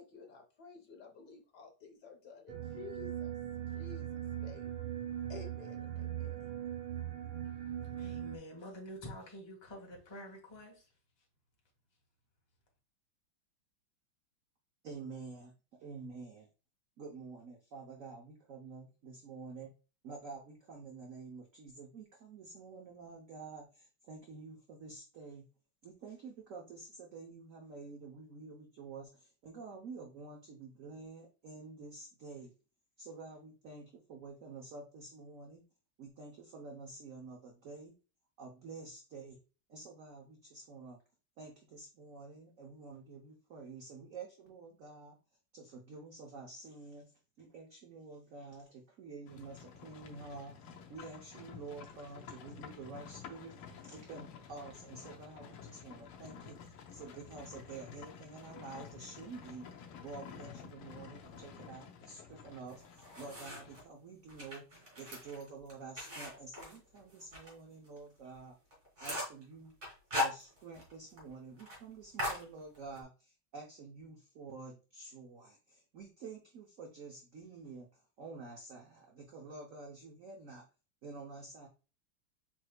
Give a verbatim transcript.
thank you and I praise you and I believe all things are done in Jesus, Jesus' name. Amen and amen. Amen. Mother Newtown, can you cover the prayer request? Amen. Amen. Good morning, Father God. We come this morning. Lord God, we come in the name of Jesus. We come this morning, Lord God, thanking you for this day. We thank you because this is a day you have made and we will rejoice. And God, we are going to be glad in this day. So God, we thank you for waking us up this morning. We thank you for letting us see another day, a blessed day. And so God, we just want to thank you this morning and we want to give you praise. And we ask you, Lord God, to forgive us of our sins. We ask you, Lord God, to create in us a clean heart. We ask you, Lord God, to renew the right spirit within us. And so, God, we just want to thank you. So because if there anything in our lives that shouldn't be, Lord, we ask you this morning to take it out and strengthen us, Lord God, because we do know that the joy of the Lord our strength. And so we come this morning, Lord God, asking you for strength this morning. We come this morning, Lord God, asking you for joy. We thank you for just being on our side because, Lord God, as you had not been on our side,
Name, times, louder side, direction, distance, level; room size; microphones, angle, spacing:
voice 1, 0.0-3.3 3.7-4.1 4.4-4.8 5.3-6.5, left 6 dB, 65° left, 1.2 m, -52 dB
sound 1, 2.5-8.4, right 10 dB, 85° right, 1.6 m, -40 dB
voice 2, 8.0-10.9, equal, 20° left, 0.8 m, -48 dB
voice 3, 14.8-15.5 15.8-16.5 17.0-19.7 20.0-25.5 25.8-32.5 33.0-35.6 36.0-37.9 38.4-39.4 39.7-41.0 41.4-45.2 45.5-47.1 47.4-59.7 60.0-68.6 69.0-69.7 70.1-80.6 81.0-81.7, right 4 dB, 65° right, 0.8 m, -49 dB
Livestock farm animals working animals, 49.3-63.8, left 6 dB, 90° left, 1.6 m, -51 dB
sound 2, 62.7-63.8 64.3-67.5 67.9-68.0 68.3-68.4 68.7-69.4 69.8-70.9 71.2-71.3 71.6-71.8 72.2-73.0, left 1 dB, 35° right, 2.9 m, -39 dB
4.9 x 4.4 x 2.2 m
omnidirectional pair, 2.3 m